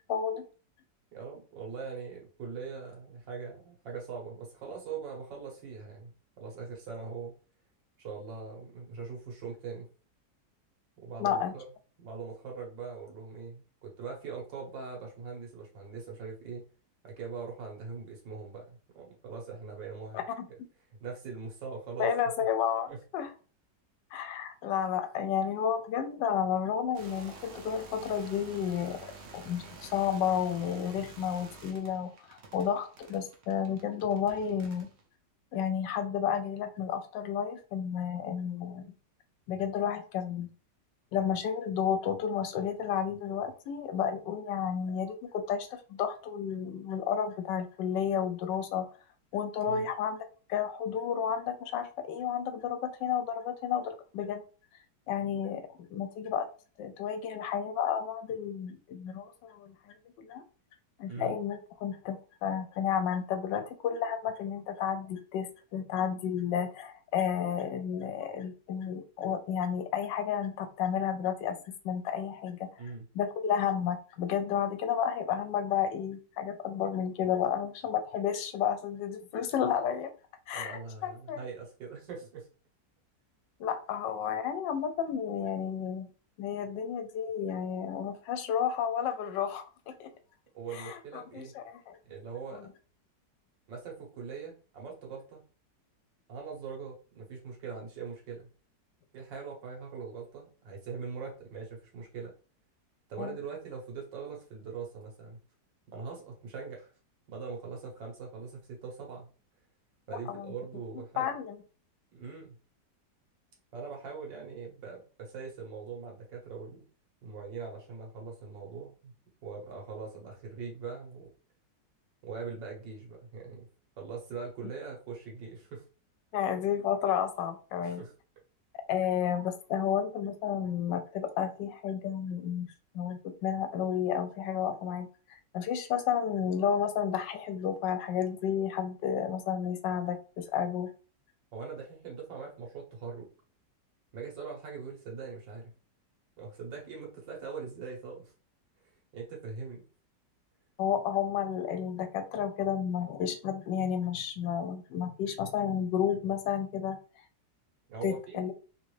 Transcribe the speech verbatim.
فاهمة؟ اه والله يعني الكلية يعني حاجة حاجة صعبة، بس خلاص هو بقى بخلص فيها يعني، خلاص آخر سنة أهو، إن شاء الله مش هشوف وشهم تاني. وبعد ما لا، اتخرج بعد ما اتخرج بقى اقول لهم ايه، كنت بقى في القاب بقى باشمهندس باشمهندسه مش عارف ايه، بعد كده بقى اروح عندهم باسمهم بقى، خلاص احنا بقينا مه- نفس المستوى خلاص. بقينا زي بعض. لا لا، يعني هو بجد على الرغم ان ممكن تكون الفترة دي صعبة ورخمة وتقيلة وضغط، بس بجد والله يعني حد بقى جايلك من الافتر لايف ان ان بجد الواحد كان لما شاف الضغوطات والمسؤوليات اللي عليه دلوقتي بقى يقول يعني يا ريتني كنت عشت في الضغط وال- والقرف بتاع الكلية والدراسة، وانت مم. رايح وعندك حضور وعندك مش عارفة ايه وعندك درجات هنا ودرجات هنا ودرجات بجد. يعني لما تيجي بقى ت- تواجه الحياة بقى بعد ال- الدراسة والحياة دي كلها، هتلاقي مم. إن أنت كنت في في نعمة. أنت دلوقتي كل همك إن أنت تعدي التيست، تعدي ال آه، ال ال ال يعني أي حاجة أنت بتعملها دلوقتي أسسمنت أي حاجة، مم. ده كل همك بجد. بعد كده بقى هيبقى همك بقى إيه، حاجات أكبر من كده بقى عشان ما تحبسش بقى عشان دي الفلوس اللي عليا. انا مش انا عارفة. هيأس كده. لا هو يعني عامة، يعني هي الدنيا دي يعني ما فيهاش راحة ولا بالراحة. هو المشكلة ما في فيش ايه؟ أي حاجة. اللي هو مثلا في الكلية عملت غلطة هنقص درجات، مفيش مشكلة، ما عنديش أي مشكلة. في الحياة الواقعية هغلط غلطة هيتسحب المرتب، ماشي مفيش مشكلة. طب انا دلوقتي لو فضلت اغلط في الدراسه مثلا، ما انا هسقط مش هنجح، بدل ما اخلصها في خمسه اخلصها في سته وسبعه، لا فدي بتبقى أنت برضه حاجه. بتتعلم. امم فانا بحاول يعني إيه، ب- بسايس الموضوع مع الدكاتره والمعيدين علشان اخلص الموضوع، وابقى خلاص ابقى خريج بقى و- وقابل بقى الجيش بقى يعني، خلصت بقى الكليه اخش الجيش. يعني دي فترة أصعب كمان. آه بس هو أنت مثلا لما بتبقى في حاجة مش موجود منها قوي أو في حاجة واقفة معاك، مفيش مثلا لو مثلا دحيح الدفعة الحاجات دي حد مثلا يساعدك تسأله؟ هو انا دحيح الدفعه معايا في مشروع التخرج، باجي اساله على حاجه بيقول لي صدقني مش عارف. هو صدقك ايه، ما انت طلعت اول ازاي طب؟ يعني انت فهمني. هو هما ال- الدكاترة وكده ما فيش حد يعني مش ما, ما فيش مثلا جروب مثلا كده هو في تتكلم؟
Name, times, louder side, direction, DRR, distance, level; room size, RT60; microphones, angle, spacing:
voice 1, 0.1-0.4 11.2-11.5 20.1-20.5 22.0-23.3 24.1-34.9 35.5-38.9 39.5-40.5 41.1-48.9 49.3-50.2 50.5-54.4 55.1-56.5 56.8-60.4 61.0-71.6 71.8-72.7 73.1-80.1 80.5-81.4 83.6-86.1 86.4-90.1 90.7-92.0 103.2-103.4 110.3-110.5 111.2-111.6 126.3-128.0 128.9-132.7 132.9-135.1 135.5-140.9 150.8-157.0 158.0-158.5, left 8 dB, 80° left, 8 dB, 1.2 m, -31 dB
voice 2, 1.1-7.3 8.0-9.9 11.0-11.6 12.0-16.7 17.0-20.2 21.0-22.1 22.9-23.0 49.7-49.9 61.1-61.4 72.8-73.1 80.5-82.5 90.5-91.5 92.0-92.7 93.7-95.4 96.3-98.5 99.1-102.3 103.1-105.4 105.9-106.9 107.3-109.3 110.1-111.3 112.1-112.6 113.7-116.9 117.2-119.1 119.4-121.3 122.2-123.7 124.0-125.8 127.8-128.1 141.5-143.3 144.1-145.7 146.4-148.3 149.1-149.9 157.9-158.5, right 5 dB, 80° right, -1 dB, 1.8 m, -42 dB
sound 1, 26.9-35.0, right 3 dB, 60° right, 0.7 m, -50 dB
3.7 x 2.6 x 3.1 m, 0.37 s
omnidirectional pair, 2.0 m